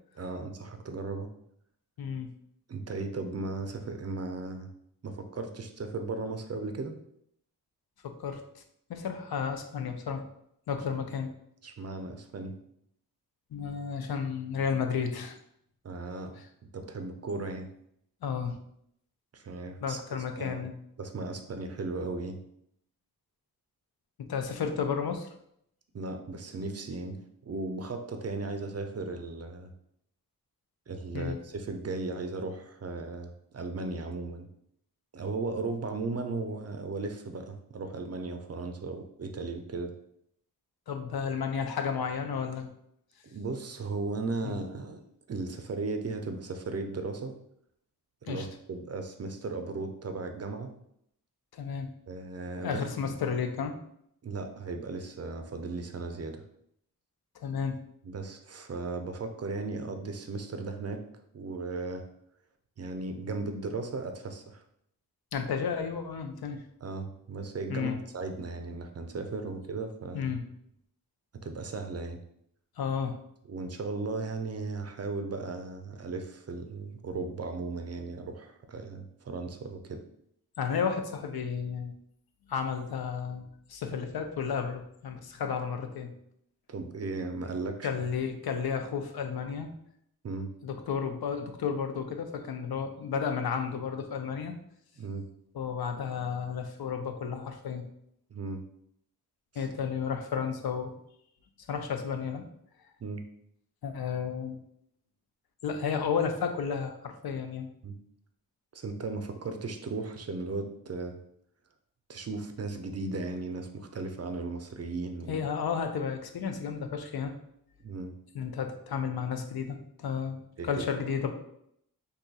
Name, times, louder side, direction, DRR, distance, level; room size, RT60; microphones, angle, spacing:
voice 1, 0.2-1.3 2.7-4.7 5.0-7.0 11.6-12.6 15.8-16.3 16.7-17.7 19.3-20.0 20.4-20.7 21.0-22.4 25.9-29.7 30.9-34.5 35.1-39.9 43.2-45.0 45.3-47.4 48.2-50.7 52.1-52.8 54.2-56.4 58.0-61.0 61.3-62.1 62.8-64.6 66.8-70.3 71.3-72.2 73.5-80.0 86.7-88.0 90.2-90.5 94.9-95.3 98.3-98.6 99.5-99.7 103.0-103.2 107.8-108.0 108.7-111.2 112.1-115.4 117.8-118.2 120.6-120.9, right 3 dB, 45° right, 6 dB, 0.4 m, -36 dB
voice 2, 2.0-2.3 8.0-8.6 8.9-10.3 10.7-11.3 13.5-15.4 17.4-17.5 18.2-18.6 19.8-20.7 24.2-25.3 31.1-31.4 40.9-42.7 44.4-44.6 48.3-48.5 51.5-51.9 52.6-53.7 57.3-57.8 65.3-66.6 67.7-68.0 70.1-70.4 72.8-73.2 80.6-81.9 82.5-86.1 87.8-89.7 90.6-94.6 95.5-97.8 99.6-100.9 101.7-102.4 103.8-104.6 105.6-107.7 115.3-117.3 118.3-121.3, left 6 dB, 90° left, 6 dB, 0.5 m, -32 dB
2.7 x 2.3 x 4.0 m, 0.73 s
wide cardioid pair, 65°, 36 cm